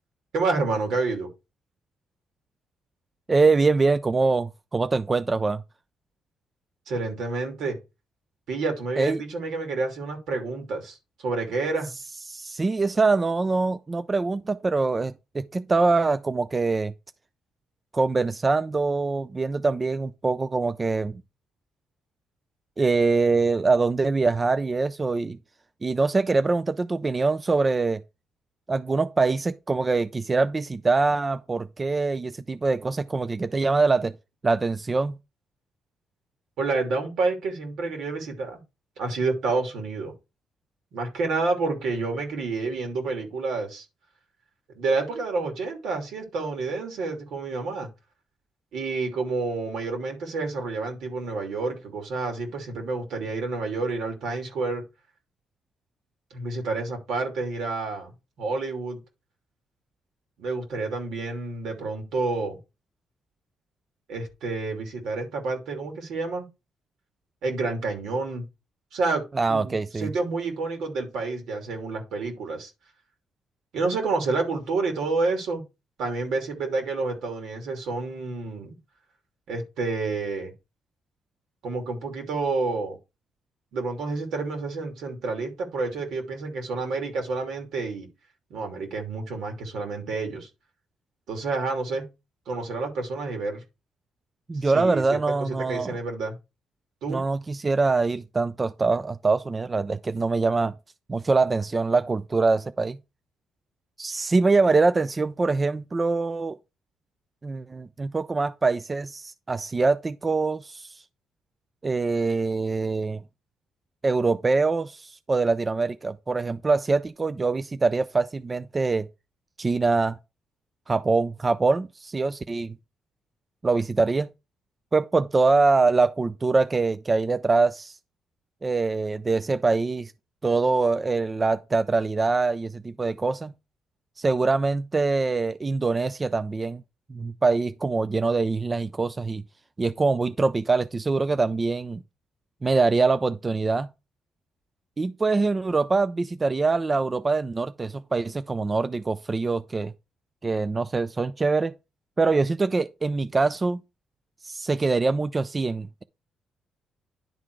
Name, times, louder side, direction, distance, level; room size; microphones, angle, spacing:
voice 1, 0.3-1.3 6.9-7.8 8.5-11.9 36.6-38.6 39.0-40.1 40.9-43.8 44.7-47.9 48.7-54.8 56.3-59.0 60.4-62.6 64.1-66.4 67.4-68.4 68.9-69.2 69.5-72.7 73.7-75.6 76.0-78.7 79.5-80.5 81.6-83.0 83.7-88.1 88.5-90.5 91.3-92.0 92.5-93.6 94.6-96.4 97.0-97.2, right 3 dB, 75° right, 2.8 m, -29 dB
voice 2, 3.3-5.6 9.0-9.2 12.3-16.9 17.9-21.2 22.8-25.4 25.8-28.0 28.7-34.1 34.4-35.1 69.4-70.1 94.5-95.9 97.1-100.7 101.1-103.0 104.0-106.6 107.4-111.0 111.8-113.2 114.0-119.1 119.6-120.2 120.9-122.8 123.6-124.3 124.9-128.0 128.6-130.1 130.4-133.5 134.2-136.8 137.1-139.4 139.8-142.0 142.6-143.9 145.0-149.9 150.4-151.7 152.2-153.8 154.4-156.0, right 3 dB, 25° right, 0.4 m, -24 dB
10.5 x 3.9 x 4.7 m
cardioid pair, 90°, 0 cm